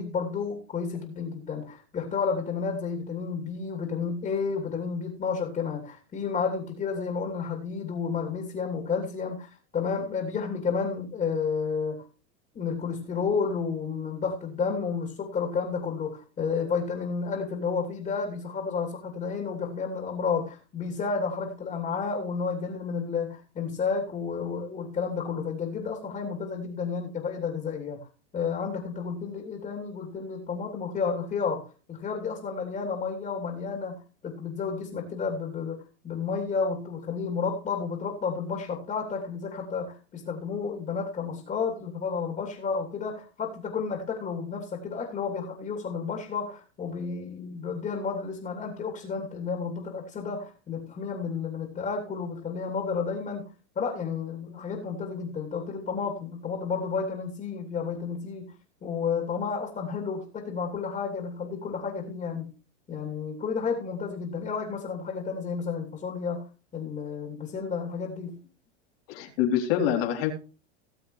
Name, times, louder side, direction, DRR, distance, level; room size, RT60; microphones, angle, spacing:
voice 1, 0.0-12.0 12.5-28.1 28.3-31.6 31.9-58.5 58.8-62.5 62.9-66.5 66.7-68.4, left 5 dB, 25° left, 2 dB, 2.9 m, -31 dB
voice 2, 69.1-70.3, left 9 dB, 60° left, 3 dB, 3.5 m, -25 dB
18.5 x 7.5 x 3.2 m, 0.34 s
supercardioid pair, 130°, 33 cm